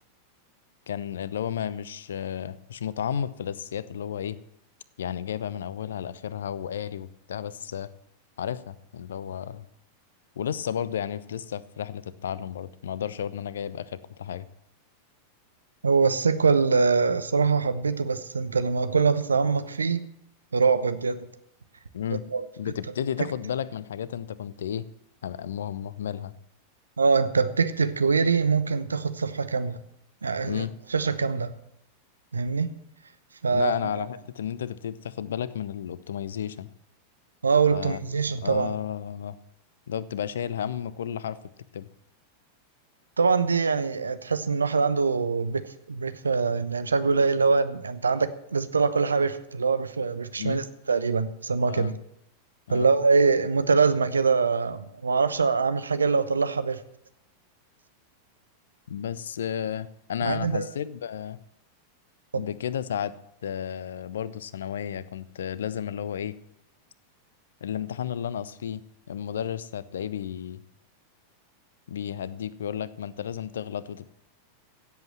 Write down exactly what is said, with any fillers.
كان اللي هو ما مش مش متعمق في الأساسيات، اللي هو إيه يعني جايبها من أولها لآخرها وقاري وبتاع، بس عارفها اللي هو. ولسه برضو يعني في لسه في رحلة التعلم برضو، ما أقدرش أقول إن أنا جايب آخر كل حاجة. هو السيكوال آه، صراحة حبيته، بس انت لما كل ما تتعمق فيه رعب بجد. مم. انت بتبتدي تاخد بتكتب بالك من حاجات أنت كنت إيه مه- مهملها. اه انت بتكتب كويري ممكن تاخد صفحة كاملة، يعني مم. شاشة كاملة، فاهمني؟ ف لا أنا على حتة إن أنت تبتدي تاخد بالك من الأوبتمايزيشن. اه ف والاوبتمايزيشن طبعا. آه ده بتبقى شايل هم كل حرف بتكتبه. طبعا دي يعني تحس ان الواحد عنده بريك بريك يعني مش عارف بيقول ايه، اللي هو انت عندك لازم تطلع كل حاجه بيرفكت، اللي هو مم. بيرفكشنست تقريبا بيسموها كده. اه. فاللي اه. هو ايه متلازمه كده، ما اعرفش اعمل حاجه الا اطلعها بيرفكت. بس آه مع أنا أنا ان ده حسيت ب- اتفضل. بكده ساعة آه برضو الثانوية كنت لازم اللي هو إيه الامتحان اللي أنقص فيه المدرس هتلاقيه بي بيهديك ويقول لك ما أنت لازم تغلط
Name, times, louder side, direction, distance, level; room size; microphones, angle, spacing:
voice 1, 0.9-4.4 5.0-7.9 8.4-9.6 10.4-14.5 21.9-22.2 22.6-24.9 25.2-26.3 30.4-30.7 33.5-36.7 37.7-38.0 38.3-39.4 39.9-41.4 41.7-41.9 50.4-50.6 51.6-51.9 52.7-52.9 58.9-61.4 62.3-63.1 63.4-66.3 67.6-70.6 71.9-74.1, left 9 dB, 65° left, 0.7 m, -32 dB
voice 2, 15.8-20.0 20.5-21.3 22.3-22.4 27.0-29.8 30.2-30.6 30.9-31.5 32.3-32.7 33.4-33.7 37.4-38.7 43.2-45.6 45.9-51.9 52.7-56.8 60.2-60.7 62.3-62.5, right 4 dB, 75° right, 0.9 m, -23 dB
16.0 x 8.1 x 7.4 m
figure-of-eight pair, 90°, 0 cm